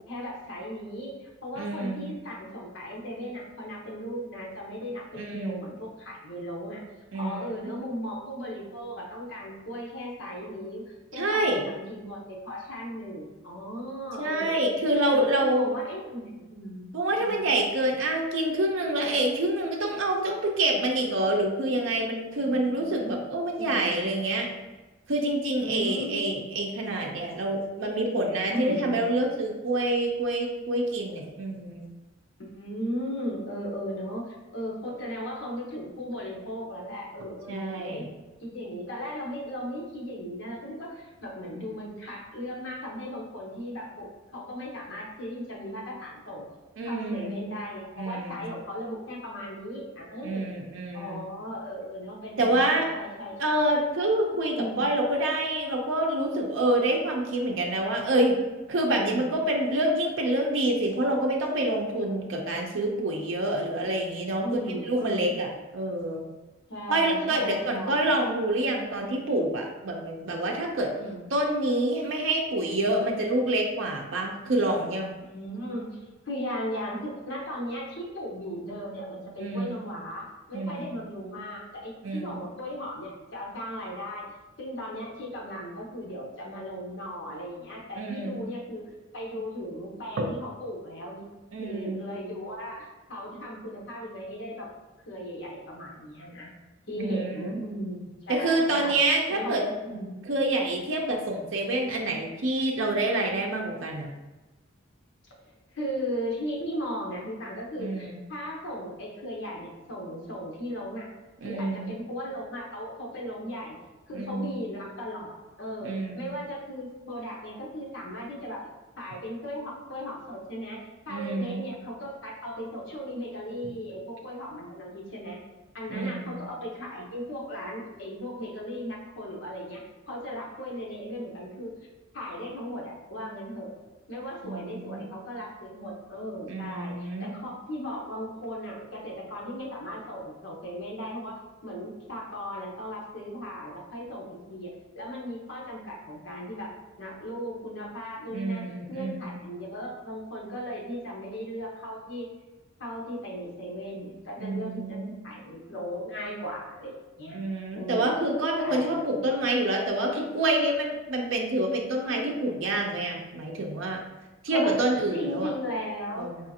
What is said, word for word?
แค่แบบไซส์นี้เพราะว่าคนที่สั่งส่งไปเซเว่นอ่ะเขานับเป็นลูกนะจะไม่ได้นับเป็นกิโลเหมือนพวกขายในโรงอ่ะอ๋อเออแล้วมุมมองผู้บริโภคต้องการกล้วยแค่ไซส์นี้ใช่กินหมดในพอร์ชั่นหนึ่งอ๋อใช่คือเราเราว่าเพราะว่าถ้ามันใหญ่เกินอ้างกินครึ่งนึงแล้วเองครึ่งนึงก็ต้องเอาต้องไปเก็บมันอีกเหรอหรือคือยังไงมันคือมันรู้สึกแบบโอ้มันใหญ่อะไรเงี้ยคือจริงๆเอเอเอขนาดเนี่ยเรามันมีผลนะที่ทำให้เราเลือกซื้อกล้วยกล้วยกล้วยกินเนี่ยอืมอืมเออเออเนาะเออแสดงว่าเขานึกถึงผู้บริโภคแล้วแหละเออใช่คิดอย่างนี้ตอนแรกเราไม่เราไม่คิดอย่างนี้นะเราคิดว่าแบบเหมือนดูมันคัดเลือกมากทำให้บางคนที่แบบเขาก็ไม่สามารถที่จะมีมาตรฐานส่งเข้าเซเว่นได้เพราะว่าไซส์ของเขาระบุแค่ประมาณนี้อ่ะอ๋อเออเออเนาะแต่ว่าเออคือคุยกับก้อยเราก็ได้เราก็รู้สึกเออได้ความคิดเหมือนกันนะว่าเออคือแบบนี้มันก็เป็นเรื่องยิ่งเป็นเรื่องดีสิเพราะเราก็ไม่ต้องไปลงทุนกับการซื้อปุ๋ยเยอะหรืออะไรอย่างนี้เนาะคือเห็นลูกมันเล็กอ่ะเออก้อยก้อยเดี๋ยวก่อนก้อยลองดูหรือยังตอนที่ปลูกอ่ะแบบแบบว่าถ้าเกิดต้นนี้ไม่ให้ปุ๋ยเยอะมันจะลูกเล็กกว่าปะคือลองยังคือยางยางคือณตอนนี้ที่ปลูกอยู่เดิมเนี่ยมันจะเป็นกล้วยน้ำว้าไม่ค่อยได้บำรุงมากแต่ไอ้ที่บอกว่ากล้วยหอมเนี่ยจะสร้างรายได้ซึ่งตอนนี้ที่กำลังก็คือเดี๋ยวจะมาลงหน่ออะไรอย่างเงี้ยแต่ที่ดูเนี่ยคือไปดูถึงแปลงที่เขาปลูกแล้วเลยดูว่าเขาทำคุณภาพยังไงให้ได้แบบเครือใหญ่ๆประมาณนี้นะที่เห็นแต่คือตอนนี้ถ้าเกิดเครือใหญ่เทียบกับส่งเซเว่นอันไหนที่เราได้รายได้มากกว่ากันคือที่ที่มองนะคุณฟังก็คือถ้าส่งไอ้เครือใหญ่เนี่ยส่งส่งที่โรงอ่ะคืออาจจะเป็นเพราะว่าโรงอ่ะเขาเขาเป็นโรงใหญ่คือเขามีรับตลอดเออไม่ว่าจะคือโปรดักต์เนี่ยก็คือสามารถที่จะแบบขายเป็นกล้วยหอมกล้วยหอมสดใช่ไหมถ้าเล็กๆเนี่ยเขาก็คัดเอาไปส่งช่วงนี้เบเกอรี่พวกกล้วยหอมมันกำลังฮิตใช่ไหมอันนั้นอ่ะเขาก็เอาไปขายในพวกร้านไอ้พวกเบเกอรี่นักโคหรืออะไรเงี้ยเขาจะรับกล้วยเล็กๆด้วยเหมือนกันคือขายได้ทั้งหมดอ่ะว่างั้นเถอะไม่ว่าสวยไม่สวยเขาก็รับซื้อหมดเออได้แต่ข้อที่บอกบางคนอ่ะเกษตรกรที่ไม่สามารถส่งส่งเซเว่นได้เพราะว่าเหมือนสหกรณ์แล้วต้องรับซื้อผ่านแล้วค่อยส่งอีกทีแล้วมันมีข้อจำกัดของการที่แบบนับลูกคุณภาพนู่นนั่นเงื่อนไขมันเยอะบางคนก็เลยที่จะไม่ได้เลือกเข้าที่เข้าที่เป็นเซเว่นก็จะเลือกที่จะขายโลง่ายกว่าอะไรอย่างเงี้ยแต่ว่าคือก็เป็นคนชอบปลูกต้นไม้อยู่แล้วแต่ว่าคือกล้วยนี่มันมันเป็นถือว่าเป็นต้นไม้ที่ปลูกยากไหมหมายถึงว่าเทียบกับต้นอื่นแล้ว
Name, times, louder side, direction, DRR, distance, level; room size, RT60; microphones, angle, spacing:
voice 1, 0.1-6.8 7.1-14.8 15.1-17.4 22.4-23.2 23.6-24.2 25.6-27.0 28.5-29.1 32.4-38.0 38.4-46.5 46.8-50.5 50.9-53.7 54.6-54.9 58.9-59.2 64.4-65.4 66.7-68.0 70.9-71.3 75.3-76.0 76.2-84.2 84.6-91.3 91.6-94.7 95.0-96.5 96.9-99.0 99.3-100.2 105.4-111.1 111.4-113.8 114.1-118.7 119.0-125.4 125.7-131.7 132.1-133.7 134.1-146.7 147.0-152.3 152.8-155.0 155.2-157.4 157.7-158.2 158.6-158.9 159.3-159.4 164.5-166.3, equal, 65° left, -2 dB, 1.0 m, -37 dB
voice 2, 1.6-2.1 5.2-5.7 7.1-7.5 11.1-11.6 14.2-15.7 16.9-24.5 25.1-31.9 37.5-38.1 46.8-47.4 48.0-48.5 50.2-51.2 52.4-52.9 53.4-58.3 58.7-66.2 66.9-70.9 71.3-75.1 79.4-79.7 80.5-80.9 82.0-82.4 88.0-88.4 91.5-92.1 97.0-97.6 98.3-99.6 100.2-104.1 107.8-108.2 111.4-111.9 114.1-114.6 115.8-116.3 121.1-121.7 125.9-126.4 134.4-135.1 136.5-137.3 148.3-149.4 154.4-155.1 157.3-164.0 164.4-165.5 166.2-166.4, right 1 dB, 75° right, 0 dB, 0.5 m, -27 dB
4.7 x 2.4 x 2.8 m, 1.2 s
head